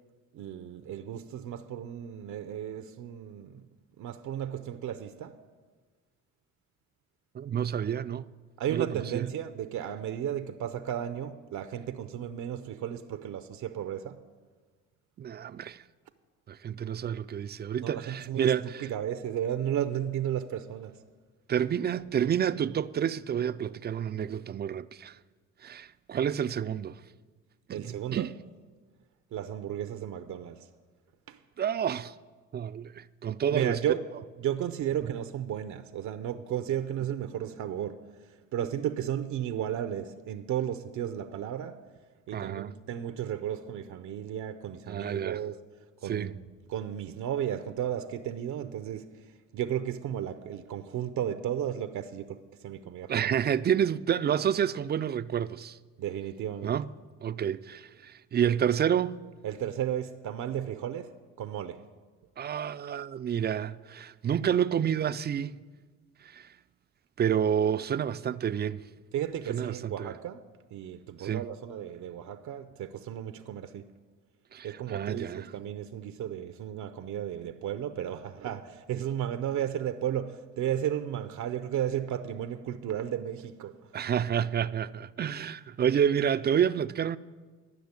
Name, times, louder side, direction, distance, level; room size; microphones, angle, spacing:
voice 1, 0.3-3.7 4.0-5.4 8.6-14.2 17.8-18.6 18.8-21.0 27.7-28.3 29.3-30.7 31.3-31.4 33.5-34.0 34.4-41.8 42.3-45.6 46.0-46.3 46.7-53.3 56.0-56.8 59.4-61.1 61.4-61.8 69.1-70.4 70.7-73.9 74.6-83.8, right 10 dB, 75° right, 0.6 m, -34 dB
voice 2, 7.3-8.3 8.7-9.3 15.2-15.8 16.5-18.8 21.5-25.2 25.6-27.0 27.7-28.3 31.6-32.1 32.5-33.8 42.3-42.7 44.9-45.4 46.0-46.3 53.1-55.8 56.6-56.9 57.2-59.2 62.4-65.6 66.2-66.5 67.2-68.9 69.5-70.1 71.2-71.5 74.5-75.4 83.9-87.2, right 8 dB, 35° right, 0.4 m, -29 dB
12.0 x 6.3 x 9.5 m
cardioid pair, 90°, 30 cm